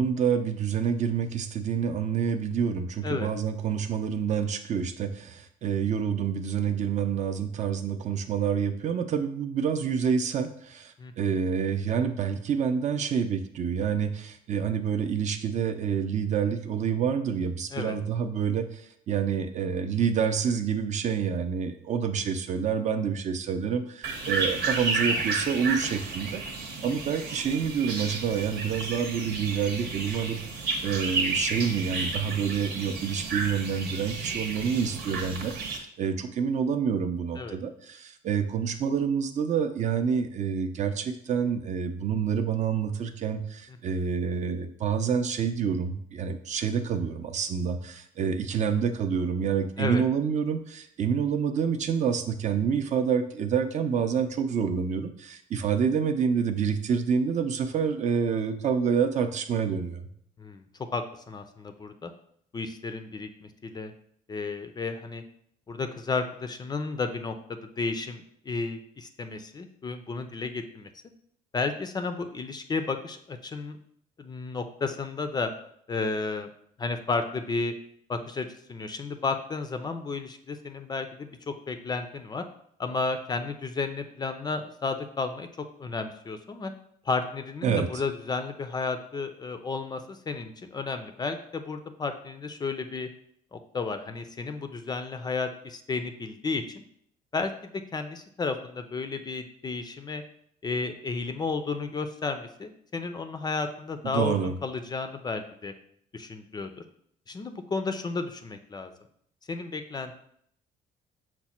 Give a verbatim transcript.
da bir düzene girmek istediğini anlayabiliyorum. Çünkü Evet. bazen konuşmalarından çıkıyor işte e, yoruldum bir düzene girmem lazım tarzında konuşmalar yapıyor ama tabii bu biraz yüzeysel. Hı E, hı. Yani belki benden şey bekliyor. Yani e, hani böyle ilişkide e, liderlik olayı vardır ya biz Evet. biraz daha böyle yani e, lidersiz gibi bir şey yani. O da bir şey söyler, ben de bir şey söylerim. E, kafamıza yatıyorsa olur şeklinde. Ama belki şey mi diyorum acaba yani biraz daha böyle liderlik elime alıp eee, şey mi yani daha böyle yo- ilişkiyi yönlendiren kişi olmamı mı istiyor benden? Eee, çok emin olamıyorum bu Evet. noktada. Eee, konuşmalarımızda da yani eee, gerçekten eee, bunları bana anlatırken Hı hı. eee, bazen şey diyorum yani şeyde kalıyorum aslında eee, ikilemde kalıyorum yani emin Evet. olamıyorum. Emin olamadığım için de aslında kendimi ifade ederken bazen çok zorlanıyorum. İfade edemediğimde de biriktirdiğimde de bu sefer eee, kavgaya, tartışmaya dönüyor. Hımm, çok haklısın aslında burada. Bu hislerin birikmesiyle, eee, ve, hani, burada kız arkadaşının da bir noktada değişim, eee, istemesi, bu bunu dile getirmesi belki sana bu ilişkiye bakış açın noktasında da, eee, hani, farklı bir bakış açısı sunuyor. Şimdi baktığın zaman bu ilişkide senin belki de birçok beklentin var ama kendi düzenine, planına sadık kalmayı çok önemsiyorsun ve partnerinin de Evet, burada düzenli bir hayatı, ııı, olması senin için önemli. Belki de burada partnerinde şöyle bir nokta var. Hani, senin bu düzenli hayat isteğini bildiği için belki de kendisi tarafında böyle bir değişime, eee, eğilimi olduğunu göstermesi senin onun hayatında daha uzun doğru. kalacağını belki de düşündürüyordur. Şimdi bu konuda şunu da düşünmek lazım. Senin beklentin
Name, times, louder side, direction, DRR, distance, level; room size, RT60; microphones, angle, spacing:
voice 1, 0.0-60.1 87.6-88.0 104.0-104.5, right 7 dB, 45° right, 8 dB, 0.4 m, -28 dB
sound 1, 24.0-35.8, right 4 dB, 70° right, 0.9 m, -32 dB
voice 2, 60.9-62.1 62.5-63.9 64.3-65.2 65.7-70.9 71.5-73.8 74.2-75.5 75.9-76.5 76.8-77.7 78.1-81.3 81.7-82.4 82.8-85.5 85.8-86.7 87.1-93.1 93.5-96.6 97.3-97.5 97.9-100.2 100.6-105.7 106.1-106.8 107.3-108.9 109.5-110.2, left 4 dB, 25° left, 8 dB, 0.4 m, -32 dB
5.9 x 2.1 x 4.2 m, 0.68 s
cardioid pair, 110°, 17 cm